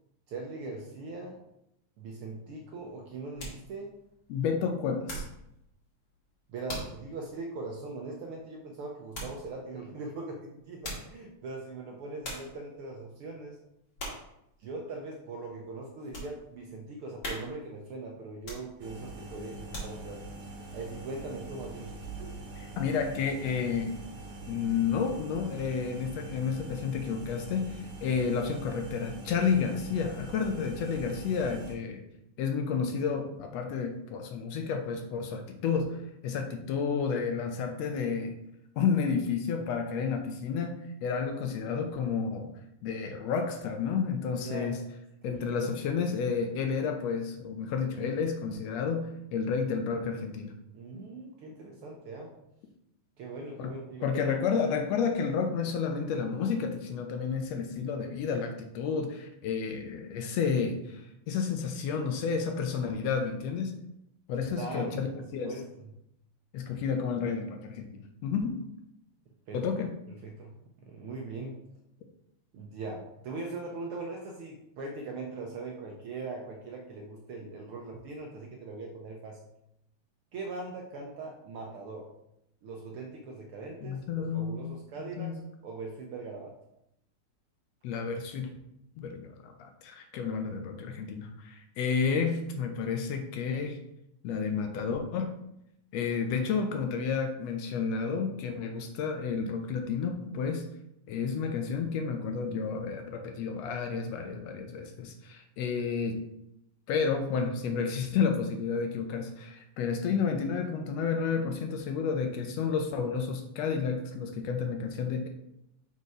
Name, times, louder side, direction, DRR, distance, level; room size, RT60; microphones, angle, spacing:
voice 1, 0.3-1.4 2.0-3.9 6.5-13.6 14.6-20.2 20.7-22.0 44.4-44.8 45.3-45.6 50.7-52.4 53.2-54.4 64.5-65.6 69.5-69.6 70.2-70.6 70.9-71.6 72.5-79.4 80.3-82.1 82.6-86.5, right 3 dB, 75° right, 0 dB, 1.3 m, -40 dB
sound 1, 2.7-5.5 5.8-6.2 6.7-7.0 7.5-7.6 9.1-9.4 10.6-11.2 11.8-11.9 12.2-12.6 13.1-13.4 14.0-14.3 14.8-14.9 15.5-16.4 16.8-16.9 17.2-17.8 18.3-19.0 19.5-20.2 20.7-20.8, equal, 40° left, 2.1 m, -41 dB
voice 2, 4.3-5.3 22.6-23.9 24.5-32.0 32.4-36.0 36.2-38.3 38.8-42.5 42.8-44.8 45.2-50.5 53.6-53.7 54.0-63.7 64.3-65.6 66.5-68.6 69.5-69.9 83.8-84.7 85.2-85.5 87.8-88.5 89.0-93.8 94.2-95.3 95.9-100.7 101.1-106.2 106.9-115.3, left 6 dB, 75° left, 4 dB, 1.6 m, -31 dB
sound 2, 18.8-31.7, right 2 dB, 55° right, 2.0 m, -44 dB
5.3 x 4.2 x 4.8 m, 0.81 s
omnidirectional pair, 3.3 m